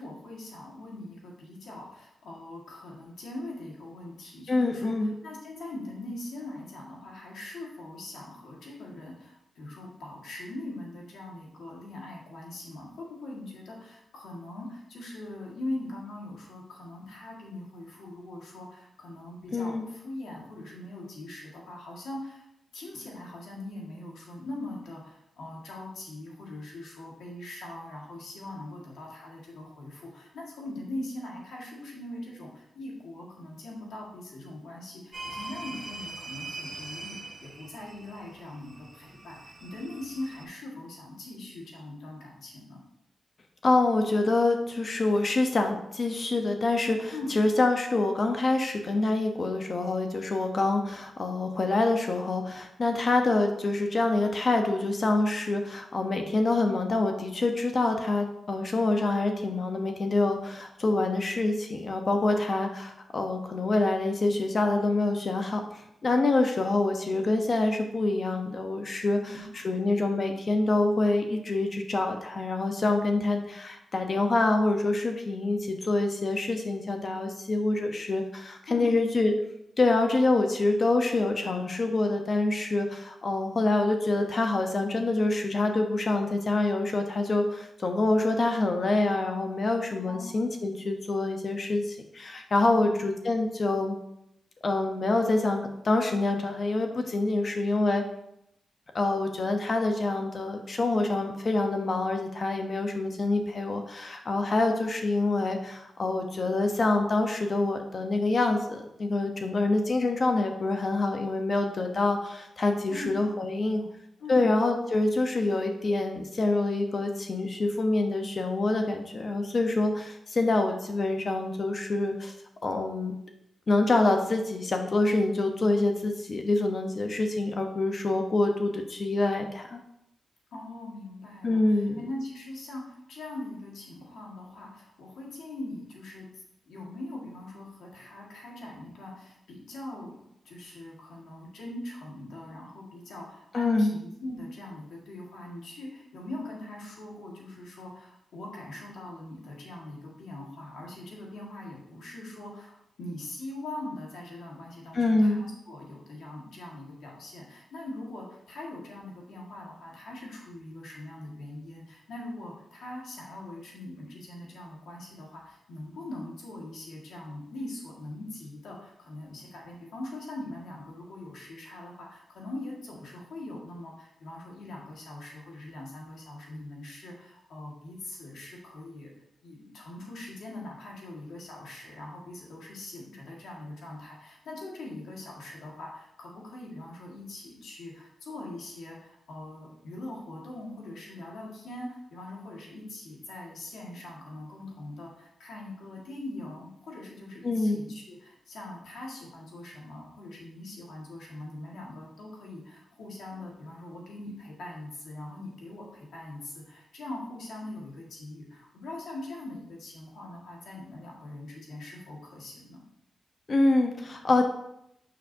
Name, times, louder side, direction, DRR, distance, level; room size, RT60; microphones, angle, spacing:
voice 1, 0.0-22.4 22.7-42.8 47.1-47.4 69.2-69.8 78.7-78.9 90.0-90.3 92.7-92.9 112.9-113.1 113.8-113.9 114.2-114.5 130.5-179.1 179.4-212.8, left 2 dB, 90° left, -2 dB, 1.6 m, -41 dB
voice 2, 4.5-5.2 19.5-19.9 43.6-65.6 66.0-79.3 79.8-93.9 94.6-98.0 98.9-113.8 114.3-122.3 122.6-123.1 123.7-129.8 131.4-132.1 143.5-143.9 154.9-155.4 197.4-197.8 213.5-214.5, left 2 dB, 55° left, 4 dB, 0.8 m, -26 dB
sound 1, 35.1-40.4, right 2 dB, 35° right, 1.1 m, -42 dB
6.8 x 6.3 x 2.6 m, 0.80 s
cardioid pair, 60°, 0 cm